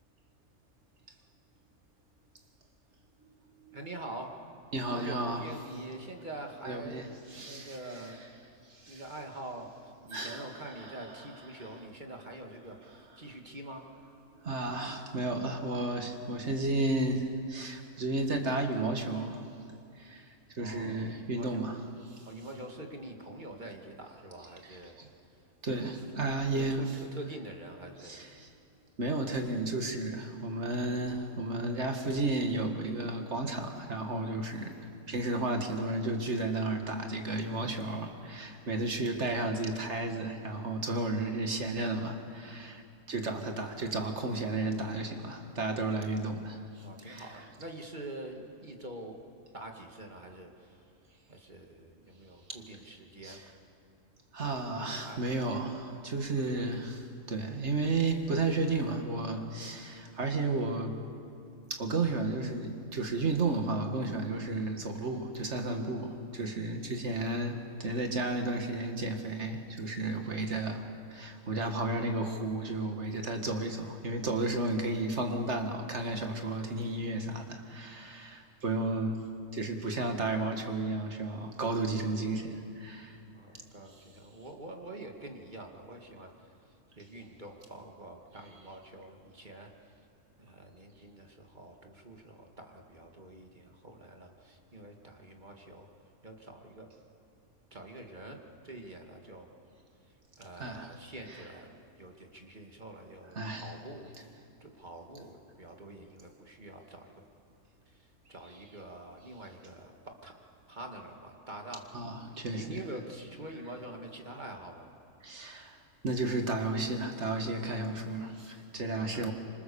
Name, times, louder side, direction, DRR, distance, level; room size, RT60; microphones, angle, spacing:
voice 1, 3.7-4.3 4.9-7.1 7.4-8.2 8.9-12.8 13.2-13.9 20.6-21.7 22.3-25.0 26.5-28.2 46.8-49.2 49.5-50.8 51.3-53.4 54.8-55.4 56.4-56.7 58.5-58.6 83.2-86.3 87.0-89.7 90.4-95.9 96.2-96.9 97.7-99.5 100.4-104.1 104.6-107.1 108.3-110.3 110.7-111.9 112.5-114.9 118.9-119.3, right 1 dB, 30° right, 2 dB, 2.2 m, -45 dB
voice 2, 4.7-5.5 6.6-8.1 8.7-9.0 10.1-11.0 11.6-11.7 14.4-19.5 20.0-20.2 20.6-21.8 22.1-22.2 24.6-25.1 25.6-26.9 28.0-28.5 29.0-42.8 43.1-46.6 47.0-47.4 53.2-53.5 54.3-61.0 61.7-79.2 79.5-83.2 100.6-101.0 101.3-101.4 103.4-103.7 111.9-112.8 115.2-115.8 116.0-119.3, right 2 dB, 45° right, 4 dB, 2.1 m, -33 dB
26.0 x 25.5 x 7.0 m, 2.5 s
omnidirectional pair, 1.6 m